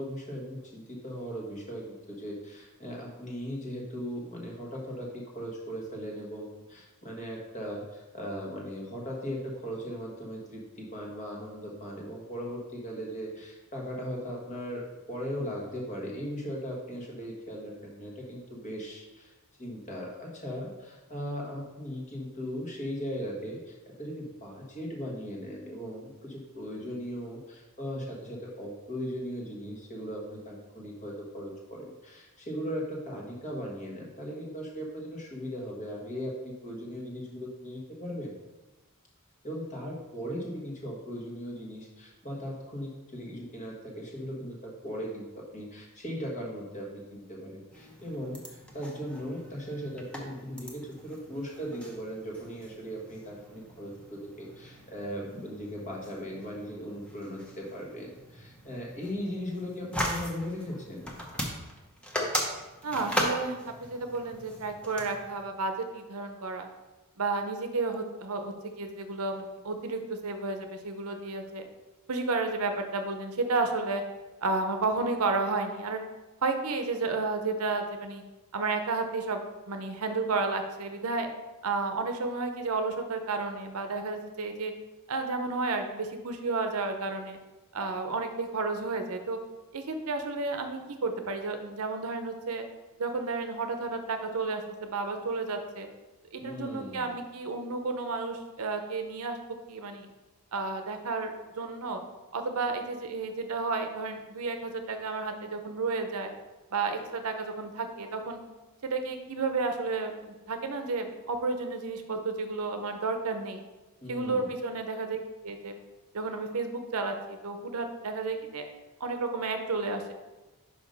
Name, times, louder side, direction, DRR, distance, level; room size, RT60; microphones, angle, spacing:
voice 1, 0.0-19.3 19.6-38.3 39.4-61.1 96.4-97.2 114.0-114.5, equal, 35° left, -2 dB, 1.5 m, -38 dB
sound 1, 47.7-65.4, equal, 5° left, 0.8 m, -39 dB
voice 2, 62.8-66.7 67.2-71.6 72.1-74.0 74.4-76.0 76.4-78.2 78.5-81.3 81.6-84.7 85.1-87.4 87.7-89.4 89.7-92.6 93.0-95.9 96.3-100.1 100.5-102.0 102.3-106.3 106.7-108.4 108.8-110.1 110.5-113.6 114.1-115.7 116.1-118.6 119.0-120.1, right 3 dB, 75° right, 6 dB, 0.8 m, -32 dB
5.2 x 4.9 x 5.3 m, 1.1 s
head